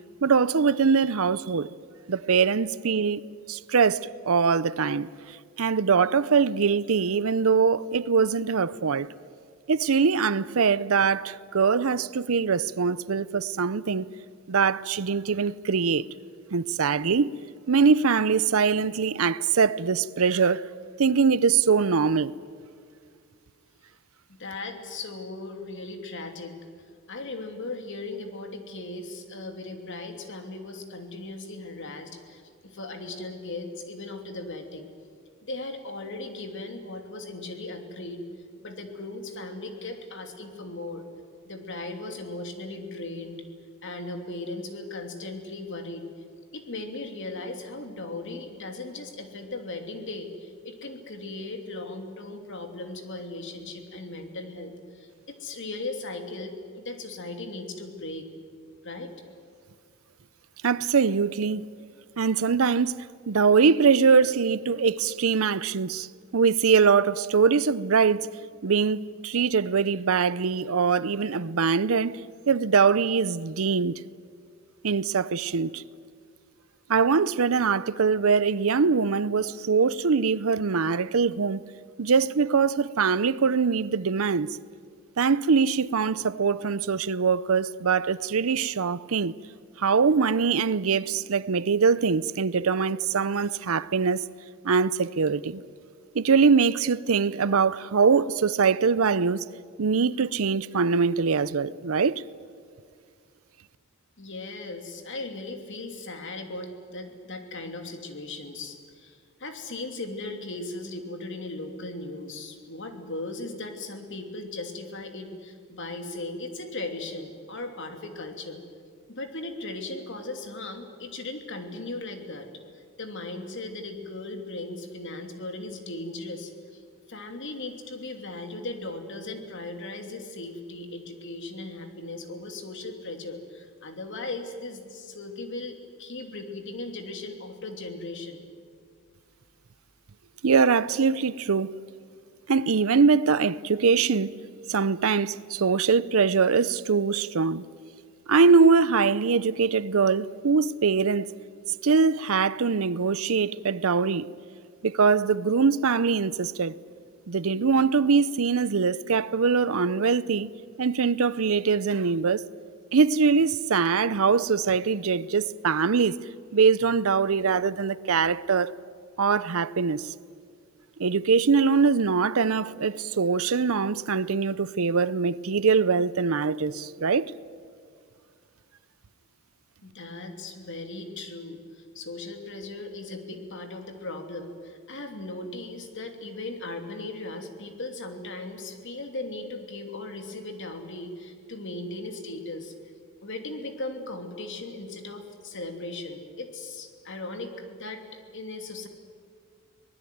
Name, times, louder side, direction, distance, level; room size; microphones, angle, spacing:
voice 1, 0.2-1.7 2.1-3.2 3.5-9.1 9.7-14.1 14.5-16.0 16.5-17.3 17.7-20.6 21.0-22.3 60.6-61.7 62.2-66.1 66.3-68.3 68.6-74.0 74.8-75.8 76.9-81.6 82.0-84.6 85.2-89.3 89.8-94.2 94.6-95.6 96.1-99.4 99.8-102.2 140.4-141.7 142.5-144.4 144.7-147.6 148.3-151.3 151.8-154.3 154.8-156.7 157.3-160.5 160.8-162.5 162.9-166.2 166.5-168.7 169.2-170.1 171.0-177.3, right 5 dB, 70° right, 0.6 m, -22 dB
voice 2, 24.3-26.5 27.1-34.9 35.4-38.2 38.6-41.0 41.4-43.4 43.8-46.0 46.5-58.3 58.8-59.1 104.2-118.6 119.1-122.5 122.7-126.8 127.1-138.4 179.8-192.7 193.2-198.1 198.3-198.9, left 2 dB, 60° left, 2.9 m, -37 dB
24.5 x 20.0 x 9.4 m
head